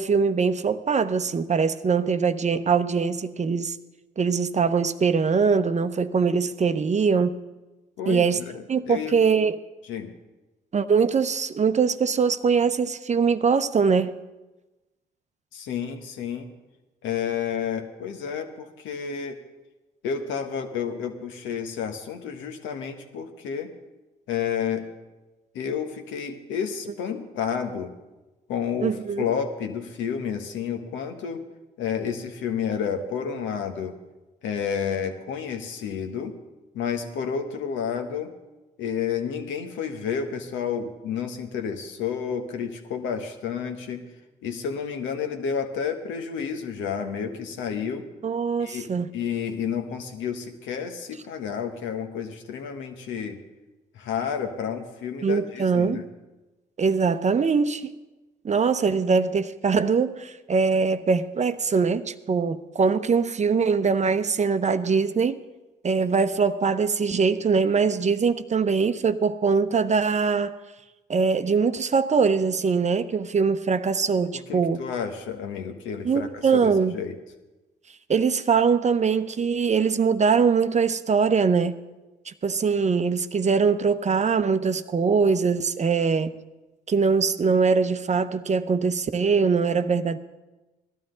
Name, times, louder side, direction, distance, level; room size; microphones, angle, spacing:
voice 1, 0.0-3.8 4.2-7.4 8.1-8.4 8.7-9.6 10.7-14.2 28.8-29.2 48.2-49.1 55.2-56.0 56.8-57.9 58.4-65.4 65.8-70.6 71.1-74.8 76.0-77.0 78.1-81.8 82.3-86.3 86.9-90.2, right 5 dB, 35° right, 0.8 m, -22 dB
voice 2, 8.0-9.1 9.8-10.1 15.5-16.5 17.0-19.4 20.0-23.7 24.3-24.9 25.5-27.9 28.5-31.4 31.8-34.0 34.4-36.3 36.7-38.3 38.8-44.0 44.4-48.1 48.6-53.4 53.9-56.0 74.3-77.2, left 7 dB, 75° left, 1.3 m, -30 dB
17.5 x 12.5 x 3.9 m
hypercardioid pair, 55°, 20 cm